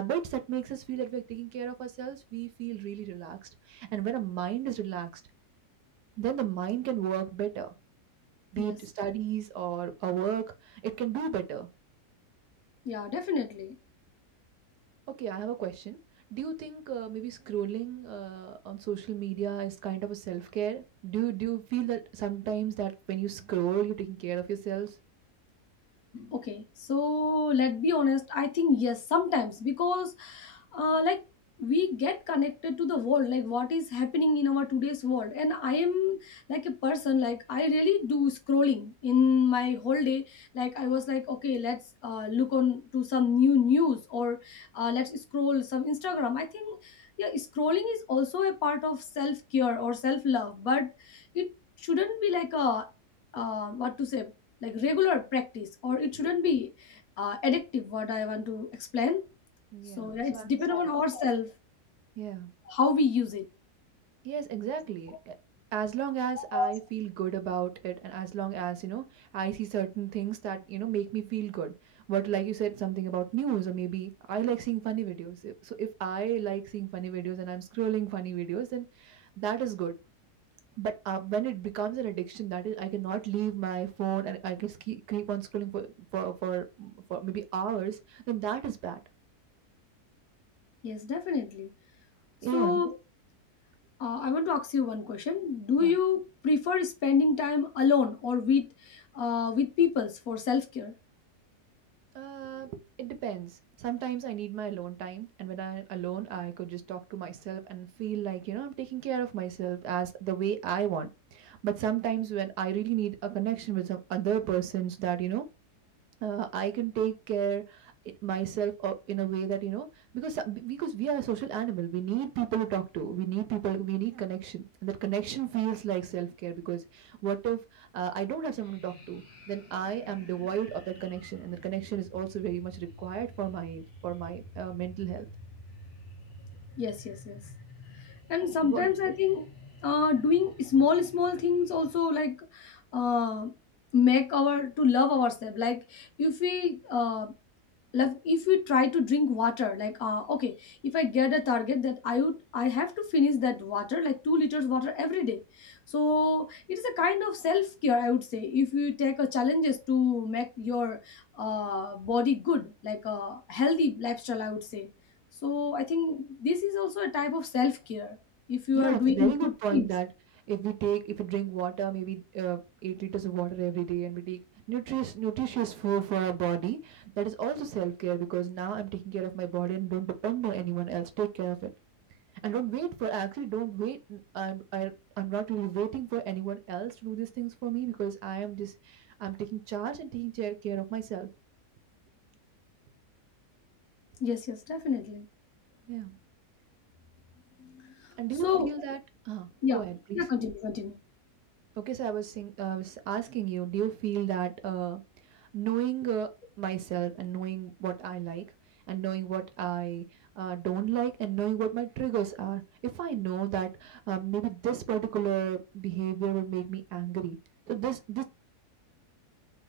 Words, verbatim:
habits that makes us feel like we're taking care of ourselves, we feel really relaxed. And when a mind is relaxed, then the mind can work better, be it Yes. studies or a work, it can do better. Yeah, definitely. Okay, I have a question. Do you think uh, maybe scrolling uh, on social media is kind of a self-care? Do you, do you feel that sometimes that when you scroll, you're taking care of yourselves? Okay, so let's be honest. I think yes, sometimes because, uh, like we get connected to the world, like what is happening in our today's world. And I am like a person, like I really do scrolling in my whole day. Like I was like, okay, let's uh, look on to some new news, or uh, let's scroll some Instagram. I think yeah, scrolling is also a part of self care or self love, but it shouldn't be like a uh, what to say, like regular practice, or it shouldn't be uh, addictive, what I want to explain. So Yeah, yeah, so it's I'm depend on ourselves yeah. how we use it. Yes, exactly. A- As long as I feel good about it, and as long as, you know, I see certain things that, you know, make me feel good. What, like you said, something about news, or maybe I like seeing funny videos. If- So if I like seeing funny videos and I'm scrolling funny videos, then that is good. But uh, when it becomes an addiction, that is, I cannot leave my phone and I just keep, keep on scrolling for, for, for, for maybe hours, then that is bad. Yes, definitely. Yeah. So uh, I want to ask you one question. Do Yeah. you prefer spending time alone or with uh, with peoples for self-care? Uh, it depends. Sometimes I need my alone time, and when I'm alone, I could just talk to myself and feel like, you know, I'm taking care of myself as the way I want. But sometimes when I really need a connection with some other person so that, you know, uh, I can take care i- myself of- in a way that, you know, because some- because we are a social animal, we need people to talk to, we need people, we need connection, and that connection feels like self care. Because what if uh, I don't have someone to talk to, then I am devoid of that connection, and the connection is also very much required for my for my uh, mental health. Yes, yes, yes. And What? sometimes I think uh, doing small small things also, like uh, make our to love ourselves. Like if we uh, like if we try to drink water, like uh, okay, if I get a target that i would I have to finish that water, like two liters water every day. So it is a kind of self care, I would say. If you take a challenges to make your uh, body good, like a healthy lifestyle, I would say. So I think this is also a type of self care if you are Yeah, it's a doing very good good point things. that if we take, if we drink water, maybe uh, eight liters of water every day, and we take nutritious, nutritious food for our body, that is also self-care, because now I'm taking care of my body and don't depend on anyone else. Take care of it. And don't wait for, actually, don't wait. I'm, I, I'm not really waiting for anyone else to do these things for me, because I am just, I'm taking charge and taking care care of myself. Yes, yes, definitely. Yeah. And do you So feel that, uh, go yeah, ahead, yeah, please. continue, continue. Okay, so I was saying, uh, I was asking you, do you feel that uh, knowing uh, myself and knowing what I like and knowing what I uh, don't like and knowing what my triggers are, if I know that um, maybe this particular behavior will make me angry, so this this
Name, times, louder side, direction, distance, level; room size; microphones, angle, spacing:
voice 1, 0.0-5.2 6.2-7.7 8.5-11.7 15.2-16.0 16.3-24.9 59.7-60.9 62.2-62.5 64.2-65.4 65.7-71.7 72.1-79.9 80.8-85.9 86.1-89.0 92.4-92.8 95.8-96.0 102.1-102.7 103.0-115.5 116.2-117.9 118.2-119.9 120.1-135.2 138.6-138.9 168.7-170.1 170.5-174.4 174.7-181.7 182.4-191.3 195.9-196.2 198.2-199.0 199.3-200.3 201.8-205.0 205.5-206.3 206.6-208.4 208.9-210.0 210.4-217.4 217.7-218.2, right 10 dB, 85° right, 1.2 m, -32 dB
voice 2, 12.9-13.7 26.1-31.2 31.6-51.5 51.8-52.9 53.3-54.3 54.6-59.2 60.0-61.5 62.7-63.5 66.4-66.7 90.8-91.7 92.5-92.9 94.0-100.9 136.8-137.4 138.3-139.5 139.8-143.5 143.9-147.3 147.9-164.9 165.4-168.2 168.5-169.9 194.2-195.2 198.4-198.7 199.6-199.8 200.1-201.0, left 5 dB, 70° left, 1.2 m, -28 dB
sound 1, 128.5-142.0, left 1 dB, 45° left, 1.1 m, -49 dB
3.2 x 3.1 x 3.8 m
omnidirectional pair, 1.7 m